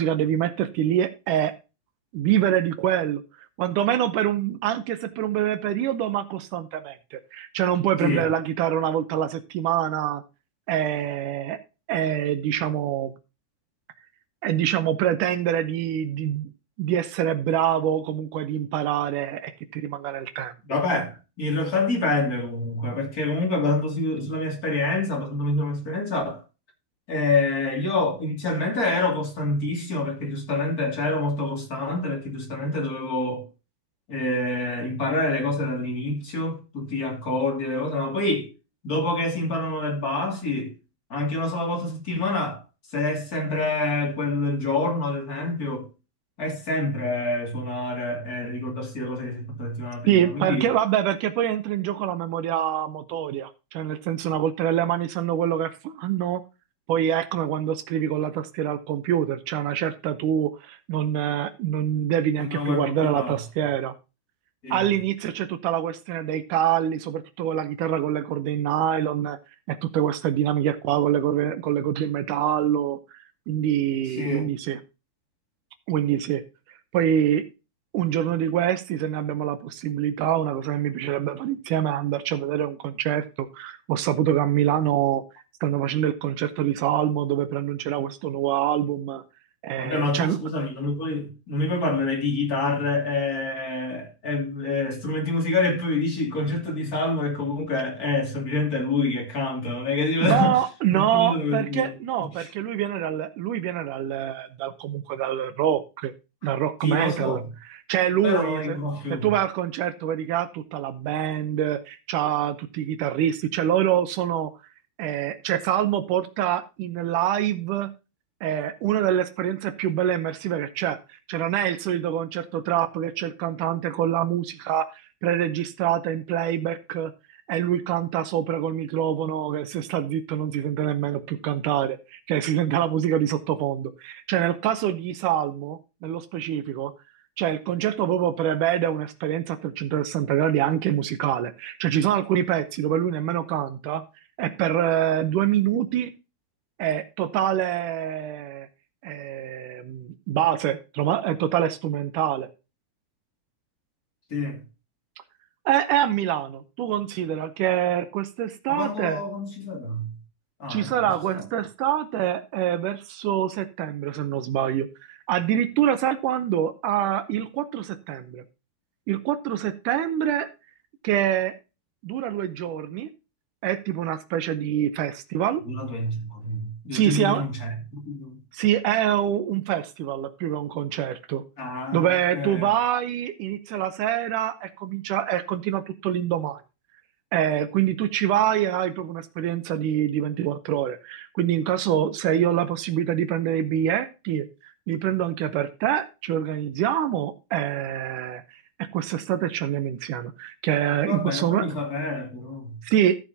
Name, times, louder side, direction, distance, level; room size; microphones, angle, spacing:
voice 1, 0.0-1.5 2.1-3.2 3.6-10.2 10.7-11.6 11.9-13.1 14.4-16.5 16.8-20.5 50.1-56.4 56.9-63.9 64.7-69.4 69.7-74.8 75.9-76.4 76.9-77.5 77.9-85.2 85.6-89.2 89.6-90.4 100.2-106.1 106.4-107.4 107.7-108.8 109.1-114.5 115.0-117.9 118.4-121.0 121.3-127.1 127.5-136.9 137.4-144.0 144.4-146.1 146.8-148.7 149.0-152.5 155.7-159.2 160.7-168.4 169.1-170.5 171.0-171.6 172.0-173.1 173.6-175.6 176.9-177.4 178.5-181.4 181.9-186.6 187.3-198.6 198.9-201.7 202.8-203.2, right 11 dB, 75° right, 1.9 m, -25 dB
voice 2, 20.7-26.4 27.1-33.5 34.1-38.5 38.8-40.7 41.1-42.6 42.9-45.9 46.4-50.7 62.4-63.4 64.6-64.8 74.2-74.5 89.8-100.6 100.9-102.0 102.4-102.5 106.8-107.4 108.2-109.3 154.3-154.6 158.7-160.2 160.6-161.1 161.4-161.5 175.7-178.4 181.6-182.1 182.3-182.7 201.0-202.8, left 2 dB, 25° left, 2.5 m, -27 dB
14.5 x 7.1 x 2.7 m
omnidirectional pair, 4.4 m